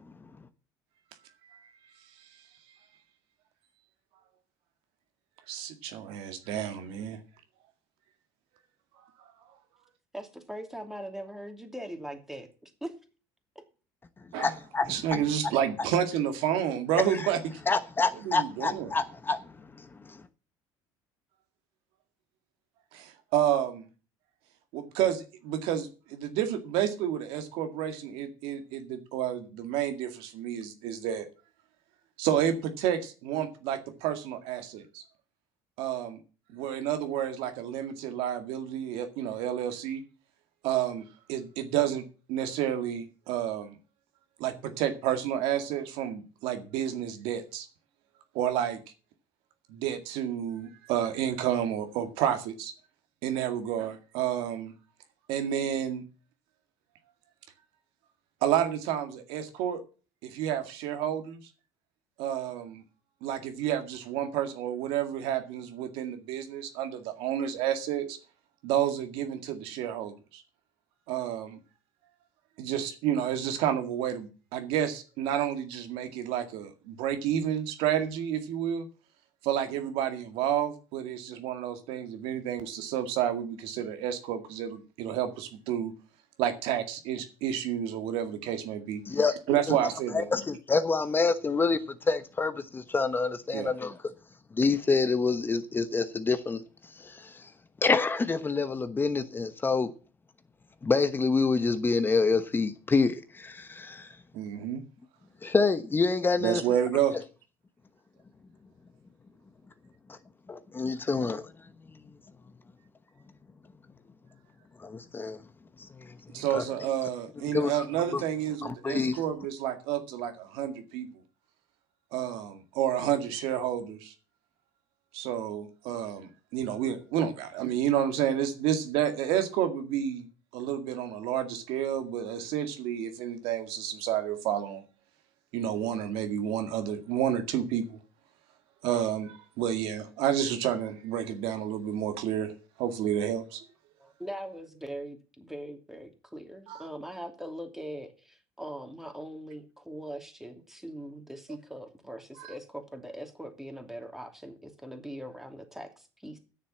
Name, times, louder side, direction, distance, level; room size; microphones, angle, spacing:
voice 1, 5.5-7.2 14.3-14.5 14.9-17.5 18.2-18.9 22.9-23.9 24.7-31.3 32.2-35.0 35.8-36.2 36.5-40.0 40.6-41.0 41.3-42.0 42.3-43.8 44.4-47.7 48.3-48.8 49.7-52.7 53.2-54.7 55.3-56.0 58.4-59.8 60.2-61.4 62.2-62.8 63.2-68.2 68.6-70.4 71.1-71.6 72.6-78.9 79.4-85.9 86.4-89.0 89.5-90.3 93.5-93.7 104.3-104.8 106.4-107.2 116.3-121.1 122.1-124.1 125.1-130.3 130.5-134.8 135.5-138.0 138.8-142.5 142.8-143.6 146.7-146.8 152.4-152.5, right 10 dB, 75° right, 2.1 m, -30 dB
voice 2, 10.1-12.9 13.5-13.6 144.0-156.4, right 1 dB, 5° right, 2.7 m, -41 dB
voice 3, 14.4-15.2 17.1-17.3 17.7-20.2 89.1-89.3 89.7-89.8 90.1-91.8 92.1-94.0 94.6-96.6 97.0-97.5 97.8-99.9 100.8-104.1 105.4-106.6 110.1-110.2 110.5-111.5 114.8-115.4 116.0-116.1 116.5-116.6 117.5-117.7 118.1-118.2 118.6-119.2, left 4 dB, 20° left, 1.1 m, -27 dB
9.7 x 6.9 x 8.7 m
supercardioid pair, 105°, 10 cm